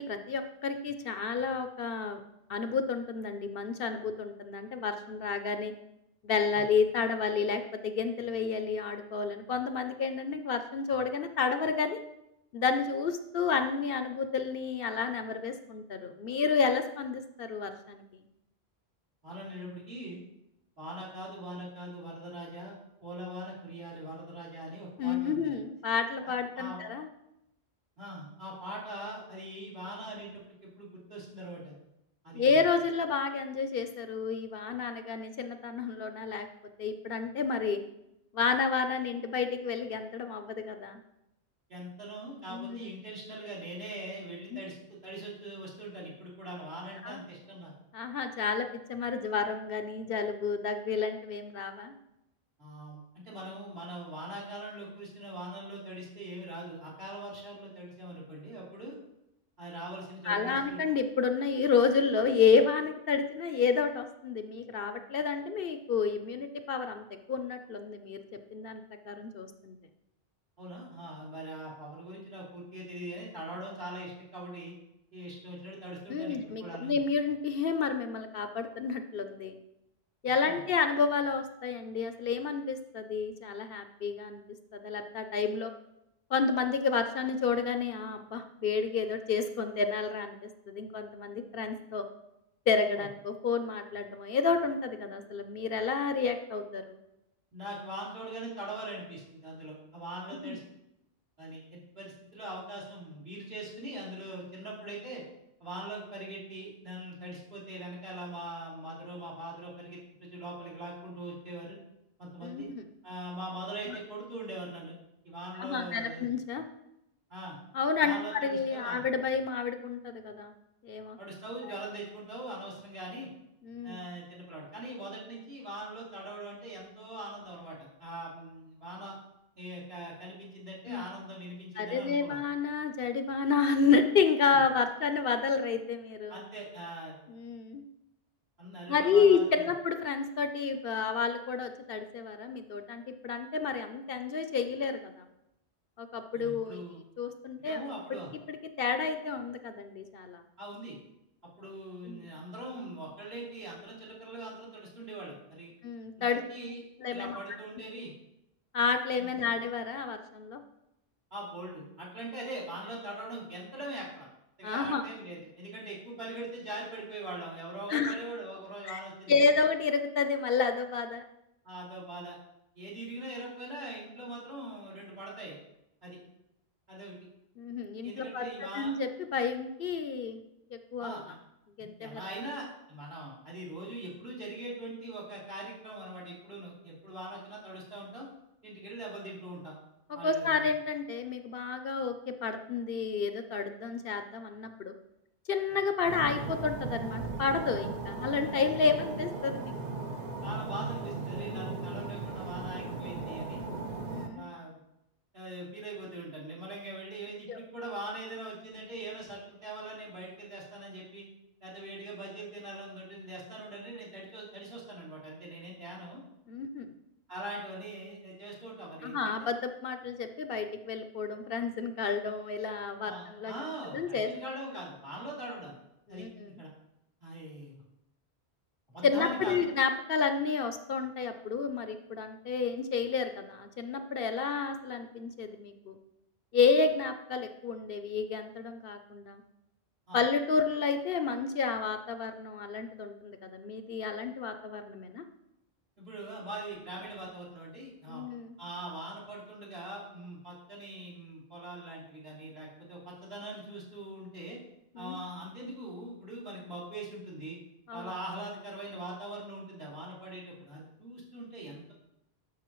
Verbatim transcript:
ప్రతి ఒక్కరికి చాలా ఒక అనుభూతి ఉంటుందండి. మంచి అనుభూతి ఉంటుంది. అంటే వర్షం రాగానే వెళ్ళాలి, తడవాలి, లేకపోతే గెంతులు వేయాలి, ఆడుకోవాలని. కొంతమందికేంటంటే ఇంక వర్షం చూడగానే తడవరు గానీ, దాన్ని చూస్తూ అన్ని అనుభూతుల్ని అలా నెమరు వేసుకుంటారు. మీరు ఎలా స్పందిస్తారు వర్షానికి? పాలనేటప్పటికి వాన కాదు వాన కాదు వరదరాజా పూలవాన కురియాలి వరదరాజా అని ఒక హుహుహు. పాటుంటుంది. పాటలు ఆ! ఆ పాడుతుంటారా? ఆ! ఆ పాట అది వాన అనేటప్పటికి ఎప్పుడు గుర్తొస్తుందనమాట. అది ఏ రోజుల్లో బాగా ఎంజాయ్ చేశారు? ఈ వాన అనగానే చిన్నతనంలోనా? లేకపోతే ఇప్పుడంటే మరి వాన వాన అని ఇంటి బయటికి వెళ్లి గెంతడం అవ్వదు కదా! ఎంతనో కాపోతే హ్మ్. ఇంటెన్షనల్‌గా నేనే వెళ్లి హ్మ్. తడిసి తడిసొచ్చు వస్తూ ఉంటాను ఇప్పటికి కూడాను. వానంటే ఆ! అంత ఇష్టం నాకు. ఆహా! చాలా పిచ్చా మరి జ్వరం గాని, జలుబు, దగ్గు ఇలాంటివేమి రావా? ఆహ్, అంటే మనం మన వానాకాలంలో కురిసిన వానల్లో తడిస్తే ఏమి రాదు. అకాల వర్షాల్లో తడిసామనుకోండి అప్పుడు అది రావాల్సిన అలా జబ్బొస్తూ అనకండి. ఉంటుంది. ఇప్పుడున్న ఈ రోజుల్లో ఏ వానకి తడిచినా ఏదోకటొస్తుంది. మీకు రావట్లేదంటే మీకు ఇమ్యూనిటీ పవర్ అంత ఎక్కువున్నట్లుంది మీరు చెప్పిన దాని ప్రకారం చూస్తుంటే. అవునా? ఆ! మరి ఆ పవర్ గురించి నాకు పూర్తిగా తెలీదు గానీ, తడవడం చాలా ఇష్టం కాబట్టి, ఈ ఇష్టం వచ్చినట్టు తడుస్తుంటాను హ్మ్. ఇప్పుడు మీకున్న కూడాను. ఇమ్యూనిటీయే మరి మిమ్మల్ని కాపాడుతున్నట్లుంది. ఓహో! ఎలాంటి అనుభవాలు వస్తాయండి? అసలేమనిపిస్తది? చాలా హ్యాపీగా అనిపిస్తదా? లేకపోతే ఆ టైంలో కొంతమందికి వర్షాన్ని చూడగానే ఆ! అబ్బా! వేడిగా ఏదోటి చేసుకొని తినాలిరా అనిపిస్తది. ఇంకొంతమందికి ఫ్రెండ్స్‌తో అవును. తిరగడానికో, ఫోను మాట్లాడడమో ఏదోకటుంటది కదా! అసలు మీరెలా రియాక్ట్ అవుతారు? నాకు వాన చూడగానే తడవాలనిపిస్తుంది అందులో. ఆ వానలో హుహు. తడిసి కానీ ఎట్టి పరిస్థితిలో అవకాశం వీలు చేసుకొని, అందులో చిన్నప్పుడైతే వానలోకి పరిగెట్టి, నన్ను తడిసిపోతే వెనకాల మా మదరో, మా ఫాదరో పరిగెత్తుకుంటొచ్చి లోపలికి లాక్కుంటూ వచ్చేవారు కొంతమంది. హుహు. ఆహ్, మా మదరయితే కొడుతూ ఉండేవారు నన్ను. ఈ వానలో ఆహా! వెనక నుంచా? ఆ! అవునంటే వానలో మరి తడుస్తావా? ఆవిడ భయం ఆవిడకుంటది కదా! తడుస్తావు, ఏమొస్తుందా జ్వరం తెచ్చుకుంటావు అనవసరంగా అని హ్మ్. ఆహ్, చిన్న పిల్లాడు. కానీ మొదటి నుంచి వానలో తడవడం అంటే ఎంతో ఆనందం అనమాట. ఆహ్, హ్మ్, వాన ఏ క కనిపించిందంటే హ్మ్. ఆనందం వినిపించిందని అరెరే అనుకోవడం. వాన జడివాన అన్నట్టు ఇంకా ఆ! వర్షాన్ని వదలరైతే మీరు. అంతే. ఆహ్, హ్మ్. అన్న అరెరే మరి వాన జ చిన్నప్పుడు ఫ్రెండ్స్ తోటి బ వాళ్ళు కూడా వచ్చి తడిసేవారా మీతోటి? అంటే ఇప్పుడంటే మరి అంత ఎంజాయ్ చెయ్యలేరు కదా! ఒకప్పుడు ఇప్పుడు ఈ చూస్తుంటే ఏమో అప్పుడు అప్పటికి ఇప్పటికి తేడా అయితే ఉంది కదండీ చాలా. ఆ! ఉంది. అప్పుడు హ్మ్. అందరం ఒక్కళ్ళేంటి అందరం చిన్న పిల్లలుగా అందరం తడుస్తుండేవాళ్ళం. మరి హ్మ్. అందరికీ తడుస్తూ ఇలా ఏమైనా పడుతూ ఆటలు ఉండేవి. ఆటలేమైనా ఆడేవారా ఆ వర్షంలో? ఆ! బోలెడు. అట్లంటే అదే వానలో తడవడం, గెంతడమే అక్కడ. పెద్దగా ఆహా! ఆటేం లేదు. ఎందుకంటే ఎక్కువ పరిగెడితే జారి పడిపోయేవాళ్ళం. ఎవరో ఒకడు పడేవాడు. ఒకరోజు వానొచ్చిందంటే. ఏదో ఒకటి ఇరుగుతది మళ్ళీ అదో బాధ. ఆ! అదో బాధ. ఏది ఇరిగినా ఇరగకపోయినా ఇంట్లో మాత్రం రెండు పడతాయి. అది. అదొకటి. హుహు. ఇంట్లో ఎందుకంటే ఈ వా పడతదని చెప్పి భయంకి ఎక్కువ ఆ! అ ఎలా గెంతేవారా? అయినా మనం అది రోజు ఎప్పుడూ జరిగేటువంటి ఒక కార్యక్రమం అనమాట ఎప్పుడూను. ఎప్పుడు వానొచ్చినా తడుస్తా ఉంటాం. ఇంటికెళ్ళి దెబ్బలు తింటూ ఉంటాం. వాళ్ళు ఒక్కోసారేంటంటే మీకు బాగా ఓకే. పడుతుంది. ఏదో తడుద్దాం, చేద్దాం అన్నప్పుడు చిన్నగా పడి ఆగిపోతుంటదనమాట. పడదు ఇంకా. అలాంటి టైంలో ఏమనిపిస్తది మీకు? చాలా బాధనిపిస్తుంది. అరే! నన్ను తడవనివ్వకుండా వాన ఆగిపోయింది అని హ్మ్. అలా ఆహ్, ఫీలయిపోతూ ఉంటాను. నిమ్మలంగా వెళ్ళి ఏమైంది అయ్యో! ఇప్పటికి కూడా వాన ఏదైనా వచ్చిందంటే ఏమైనా సరుకులు తేవాలా నేను బయటికెళ్ళి తెస్తానని చెప్పి, లేతే వేడిగా బజ్జీలు తినాలనుందంటే తెస్తానుండండి నేను తడిచొ తడిసొస్తాననమాట అంతే నేనేం తేను. హుహు. అలాంటివన్నీ చేస్తూ ఉంటాం మరి ఆహా! ఎందుకంటే అబద్ధపు మాటలు చెప్పి బయటికి వెళ్ళిపోవడం, ఫ్రెండ్స్‌ని కలడం, ఇలా ఆ! వర్షంలో ఆ! గెంతడం ఫ్రెండ్స్‌ని కలవడం చేస్తుంటారు. కాదు. వానలో తడవడం. అది హ్మ్. ఇక్కడ. అది అబద్ధాలని చిన్నప్పటి కాదు. జ్ఞాపకాలన్నీ వస్తూ ఉంటాయి అప్పుడు. మరి ఇప్పుడంటే ఏం చేయలేరు కదా! చిన్నప్పుడు ఎలా అసలనిపించేది మీకు? ఏ ఏ జ్ఞాపకాలు ఎక్కువుండేవి? ఈ గెంతడం కాకుండా? ఆ! పల్లెటూరుల్లో అయితే మంచి ఆ వాతావరణం అలాంటిదుంటుంది కదా! మీది అలాంటి వాతావరణమేనా? ఇప్పుడు మాది గ్రామీణ వాతావరణం అండి. ఆ! హ్మ్. ఆ వాన పడుతుండగా హ్మ్, పచ్చని హ్మ్, పొలాలు లాంటివి గాని, లేకపోతే ఒక పచ్చదనాన్ని చూస్తూ ఉంటే హ్మ్. ఆహ్, అంతెందుకు ఇప్పుడు మనకి మబ్బేసి ఉంటుంది. చాలా అవును. ఆహ్లాదకరమైన వాతావరణం ఉంటుంది. ఆ వాన పడేటప్పుడు. అది చూస్తుంటే ఎంత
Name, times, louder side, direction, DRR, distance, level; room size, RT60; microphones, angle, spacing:
voice 1, 0.0-2.2 2.5-5.7 6.2-12.0 12.5-18.0 25.0-27.1 32.3-36.5 36.8-37.8 38.3-41.0 42.5-42.9 44.5-44.6 47.0-47.2 47.9-51.9 60.3-68.2 68.5-69.8 76.1-79.5 80.2-84.4 84.7-85.7 86.3-90.4 90.7-92.0 92.7-97.0 100.4-100.6 112.4-112.8 113.9-114.0 115.6-116.7 117.7-120.5 120.8-121.2 123.6-124.0 130.9-131.0 131.8-136.4 137.3-137.8 138.9-145.2 146.0-146.8 147.2-147.8 148.1-148.2 148.5-150.4 152.1-152.2 155.8-156.4 157.0-157.4 158.7-160.6 164.6-165.0 167.9-168.1 168.8-169.0 169.3-171.2 177.6-178.5 178.7-180.4 180.9-181.2 181.8-182.2 190.1-192.1 192.4-194.9 195.5-200.0 204.0-204.5 207.5-207.6 216.5-216.9 219.0-223.5 223.9-224.3 226.1-226.5 229.0-236.0 236.5-239.4 240.1-245.2 248.1-248.6 254.9-255.2 257.9-258.1, left 5 dB, 65° left, 8 dB, 0.8 m, -30 dB
voice 2, 19.2-20.2 20.8-22.7 23.0-25.5 26.2-26.8 28.0-31.7 32.2-32.6 41.7-44.8 45.0-47.7 52.6-59.0 59.6-60.8 70.6-74.7 75.1-77.0 80.4-80.6 93.0-93.1 97.5-100.6 101.4-105.2 105.6-111.8 112.2-112.7 113.0-115.0 115.2-116.3 117.3-117.5 118.0-119.0 121.2-123.3 123.8-129.1 129.6-132.4 134.4-134.6 136.3-137.2 138.6-139.6 146.3-147.0 147.6-148.3 150.6-151.0 151.6-155.7 156.2-156.8 157.1-158.1 159.2-159.3 161.3-164.3 164.6-169.4 171.6-172.4 172.7-175.6 176.0-176.2 176.9-177.2 178.0-178.9 181.0-181.3 181.8-188.3 188.6-189.8 190.1-190.7 200.4-203.6 204.3-204.8 205.3-211.3 211.6-216.2 217.3-219.5 223.0-225.7 226.1-226.3 226.6-226.7 227.2-227.8 228.9-229.7 240.1-240.2 246.0-248.2 248.6-254.6 254.9-257.6 257.9-261.9, right 1 dB, 70° right, -7 dB, 3.3 m, -42 dB
sound 1, 196.0-204.3, right 4 dB, 45° right, 0.8 m, -37 dB
12.0 x 5.3 x 3.0 m, 0.85 s
omnidirectional pair, 1.1 m